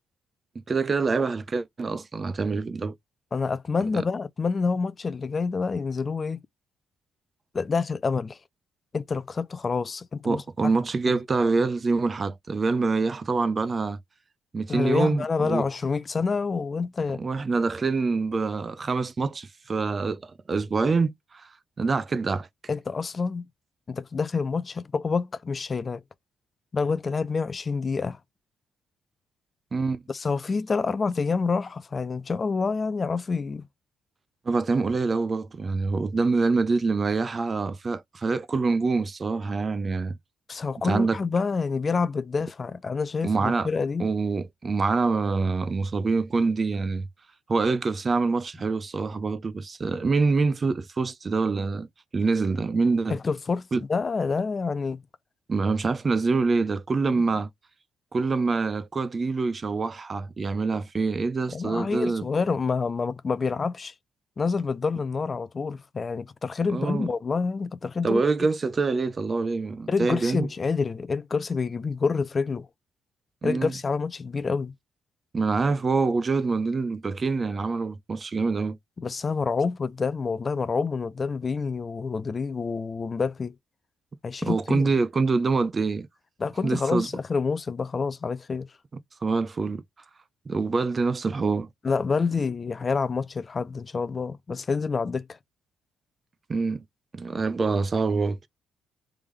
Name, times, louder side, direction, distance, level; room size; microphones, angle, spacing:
voice 1, 0.7-2.9 3.9-4.1 10.2-14.0 14.5-15.7 17.1-21.5 21.8-22.5 29.7-30.0 34.5-40.2 40.8-41.2 43.2-43.7 44.0-47.1 47.5-51.9 52.1-53.2 53.7-53.8 55.5-57.5 58.1-62.3 66.7-67.1 68.0-70.5 73.4-73.7 75.3-78.8 84.4-86.1 86.6-87.1 89.2-89.8 90.5-91.7 96.5-96.8 97.1-98.5, right 4 dB, 35° right, 0.5 m, -25 dB
voice 2, 3.3-6.4 7.5-8.4 8.9-10.4 14.7-17.2 22.7-23.4 23.9-26.0 26.7-28.2 30.1-33.6 40.5-44.1 53.1-55.0 61.5-63.9 64.4-68.2 69.9-72.7 73.4-74.7 79.0-83.5 84.2-84.9 86.4-88.7 91.8-95.2, left 4 dB, 35° left, 0.5 m, -27 dB
3.5 x 3.4 x 3.2 m
cardioid pair, 90°, 0 cm